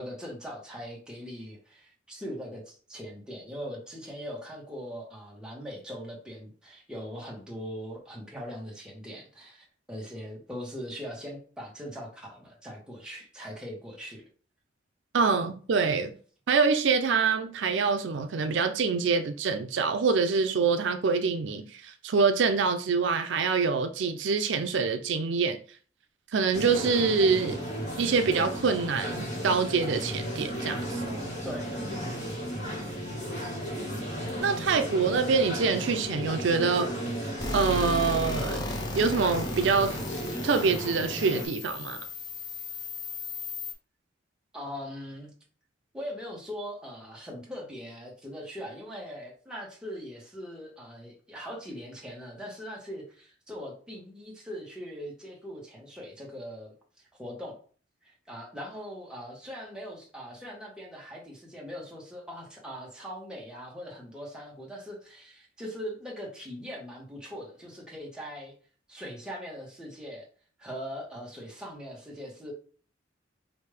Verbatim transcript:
的证照才给你去那个前店，因为我之前也有看过啊、呃，南美洲那边有很多很漂亮的前店，那些都是需要先把证照考了再过去，才可以过去。嗯，对，还有一些它还要什么可能比较进阶的证照，或者是说它规定你除了证照之外，还要有几支潜水的经验，可能就是一些比较困难高阶的潜点这样子。对。那泰国那边你之前去潜，有觉得呃有什么比较特别值得去的地方吗？嗯，我也没有说呃很特别值得去啊，因为那次也是呃好几年前了，但是那次是我第一次去接触潜水这个活动啊、然后啊、虽然没有啊、虽然那边的海底世界没有说是哇啊、超美啊或者很多珊瑚，但是就是那个体验蛮不错的，就是可以在水下面的世界和呃水上面的世界是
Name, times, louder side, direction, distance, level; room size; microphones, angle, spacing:
voice 1, 0.0-14.2 31.4-32.0 44.5-45.3 45.9-57.6 58.0-68.5 68.9-70.3 70.6-72.5, equal, 5° right, 1.3 m, -41 dB
voice 2, 15.1-16.1 16.5-25.6 26.3-27.6 28.0-31.0 34.4-36.9 37.5-39.9 40.4-42.1, right 5 dB, 75° right, 0.4 m, -25 dB
sound 1, 26.5-41.5, equal, 40° left, 1.5 m, -34 dB
sound 2, 37.4-43.7, left 3 dB, 25° left, 0.7 m, -36 dB
5.0 x 2.7 x 3.3 m
head